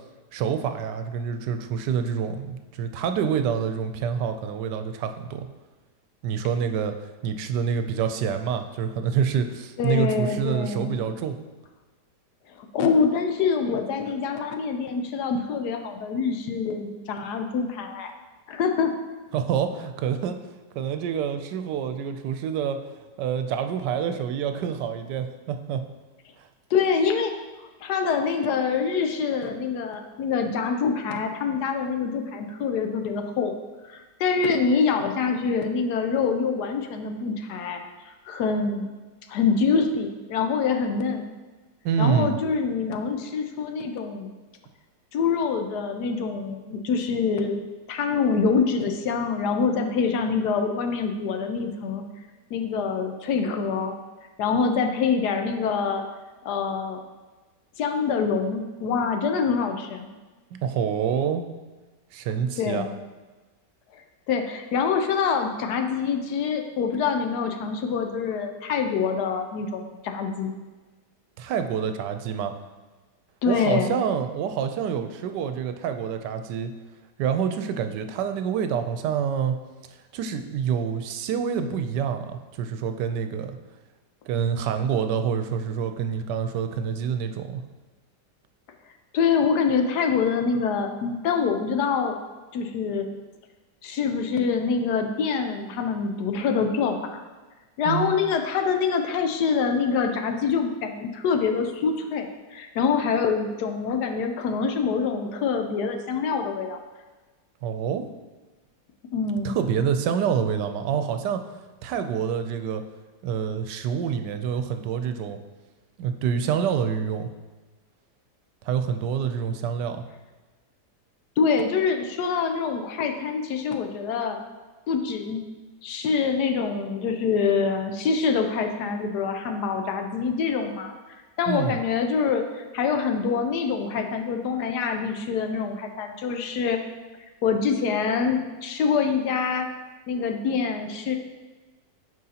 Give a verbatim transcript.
手法呀，跟这这厨师的这种，就是他对味道的这种偏好，可能味道就差很多。你说那个你吃的那个比较咸嘛，就是可能就是那个厨师的手比较重。哦，但是我在那家拉面店吃到特别好的日式炸猪排。哦，可能可能这个师傅这个厨师的呃炸猪排的手艺要更好一点。对，因为他的那个日式的那个那个炸猪排，他们家的那个猪排特别特别的厚，但是你咬下去，那个肉又完全的不柴，很很 juicy， 然后也很嫩，嗯、然后就是你能吃出那种猪肉的那种，就是它那种油脂的香，然后再配上那个外面裹的那层那个脆壳，然后再配一点那个呃姜的蓉，哇，真的很好吃。哦，神奇啊！对，然后说到炸鸡，其实我不知道你有没有尝试过，就是泰国的那种炸鸡。泰国的炸鸡吗？对，我好像我好像有吃过这个泰国的炸鸡，然后就是感觉它的那个味道好像就是有些微的不一样啊，就是说跟那个跟韩国的，或者说是说跟你刚刚说的肯德基的那种。对，我感觉泰国的那个，但我不知道就是是不是那个店他们独特的做法。然后那个它的那个泰式的那个炸鸡就感觉特别的酥脆，然后还有一种我感觉可能是某种特别的香料的味道。哦，嗯，特别的香料的味道吗？哦，好像泰国的这个呃食物里面就有很多这种呃对于香料的运用，它有很多的这种香料。对，就是说到这种快餐，其实我觉得不止是那种就是西式的快餐，就比如说汉堡、炸鸡这种嘛。但我感觉就是还有很多那种快餐，就是东南亚地区的那种快餐。就是我之前吃过一家那个店是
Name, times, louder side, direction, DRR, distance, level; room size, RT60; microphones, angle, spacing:
voice 1, 0.3-5.5 6.2-6.9 7.2-11.4 19.3-20.4 20.8-22.8 23.2-25.8 26.4-26.5 41.8-42.4 60.5-61.4 62.1-62.9 71.4-72.5 73.5-76.7 77.2-79.5 80.1-83.6 84.3-87.6 97.8-98.1 107.6-108.1 109.4-111.4 111.8-112.8 113.2-115.4 116.0-117.3 118.6-120.0 131.5-131.8, right 7 dB, 80° right, 8 dB, 1.2 m, -27 dB
voice 2, 9.8-10.9 12.6-18.1 18.5-18.9 26.7-27.3 27.6-33.5 33.9-38.9 39.3-41.3 42.0-44.3 45.1-47.6 47.9-52.0 52.5-54.0 54.4-56.0 56.4-57.0 57.8-60.1 62.6-62.9 63.9-70.6 73.4-74.0 89.1-92.2 92.5-93.1 93.8-97.2 97.8-106.8 109.1-109.6 121.4-124.4 124.9-125.4 125.8-130.9 131.4-136.8 137.4-139.7 140.1-141.2, left 5 dB, 75° left, 5 dB, 1.2 m, -25 dB
9.5 x 5.0 x 2.8 m, 1.2 s
omnidirectional pair, 1.8 m